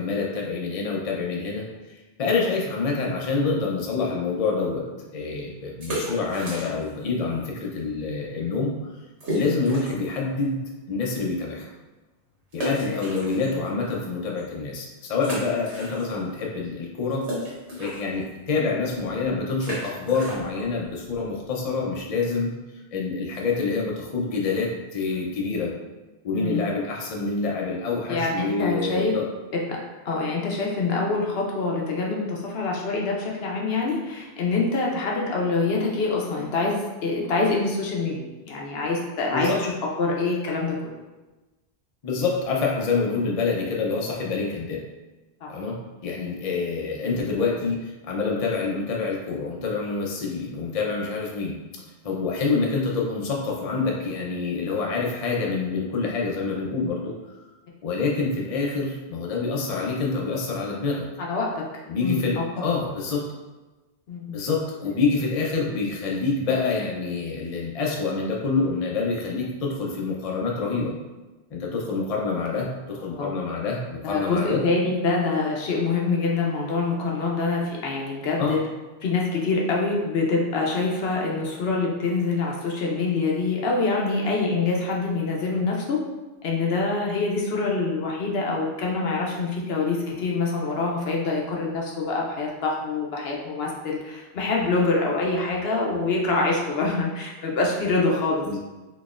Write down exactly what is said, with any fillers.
عمّالة تتابعي من هنا وتتابعي من هنا، فأنا شايف عامةً عشان نقدر نصلّح الموضوع دوّة آآ بصورة عامة بقى وبعيد عن فكرة ال النوم، لازم الواحد يحدد الناس اللي بيتابعها، يحدد أولوياته عامةً في متابعة الناس، سواء بقى أنت مثلًا بتحب ال الكورة آآ يعني تابع ناس معيّنة بتنشر أخبار معيّنة بصورة مختصرة، مش لازم ال الحاجات اللي هي بتخوض جدالات كبيرة، ومين إمم. اللاعب الأحسن، مين اللاعب الأوحش، يعني ومين أنت ال شايف د إن آه، يعني أنت شايف إن أول خطوة لتجنب التصفح العشوائي ده بشكل عام يعني، إن أنت تحدد أولوياتك إيه أصلًا، أنت عايز أ أنت عايز إيه من السوشيال ميديا، يعني عايز ت عايز تشوف بالضبط. أخبار إيه الكلام ده كله. بالضبط، عارفة إحنا زي ما بنقول بالبلدي كده اللي هو صاحب بالين كداب، صح. فاهمة؟ يعني آآ أنت دلوقتي عمّال متابع متابع الكورة ومتابع الممثلين ومتابع مش عارف مين، هو حلو إنك أنت تبقى مثقف وعندك يعني اللي هو عارف حاجة من من كل حاجة زي ما بنقول برضه، ولكن في الآخر ما هو ده بيأثّر عليك أنت وبيأثّر على دماغك، على وقتك، وبييجي إمم، في ال أو آه بالضبط، إمم. بالضبط، وبييجي في الآخر بيخلّيك بقى يعني ال الأسوأ من ده كله إن ده بيخلّيك تدخل في مقارنات رهيبة، أنت بتدخل مقارنة مع ده، تدخل آه. مقارنة مع ده، ده مقارنة مع جزء ده. تاني ده ده شيء مهم جدًا موضوع المقارنات ده، أنا في يعني بجد آه. في ناس كتير أوي بتبقى شايفة إن الصورة اللي بتنزل على السوشيال ميديا دي أو يعني أي إنجاز حد بينزّله لنفسه، إن ده هي دي الصورة الوحيدة أو الكاملة، ما يعرفش إن في كواليس كتير مثلًا وراها، فيبدأ يقارن نفسه بقى بحياة صاحبه، بحياة ممثل، بحياة بلوجر أو أي حاجة ويكره عيشته بقى ما يبقاش في رضا خالص. بالض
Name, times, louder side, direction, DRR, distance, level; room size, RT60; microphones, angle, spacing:
voice 1, 0.0-4.9 5.1-8.7 9.3-10.6 10.9-11.7 12.5-17.2 17.8-22.5 22.9-25.7 26.2-29.3 39.3-39.6 42.0-44.8 45.5-51.5 52.0-57.2 57.8-61.1 61.9-63.2 64.3-70.9 71.5-74.6 78.4-78.6 98.5-98.6, left 4 dB, 45° left, -2 dB, 0.5 m, -27 dB
sound 1, 5.7-7.0 7.3-7.4 8.0-8.1 8.4-8.5 9.2-10.1 10.6-10.7 12.5-13.9 14.4-14.5 15.2-16.4 16.6-22.1, equal, 90° right, 1.7 m, -34 dB
voice 2, 26.3-26.7 28.1-29.1 29.7-29.8 30.1-39.7 40.0-40.9 45.4-45.5 61.2-61.6 62.0-62.2 64.1-64.4 73.1-73.3 74.0-78.6 79.0-86.0 86.4-98.5, left 3 dB, 65° left, -2 dB, 0.9 m, -25 dB
3.9 x 2.9 x 2.4 m, 1.1 s
omnidirectional pair, 1.1 m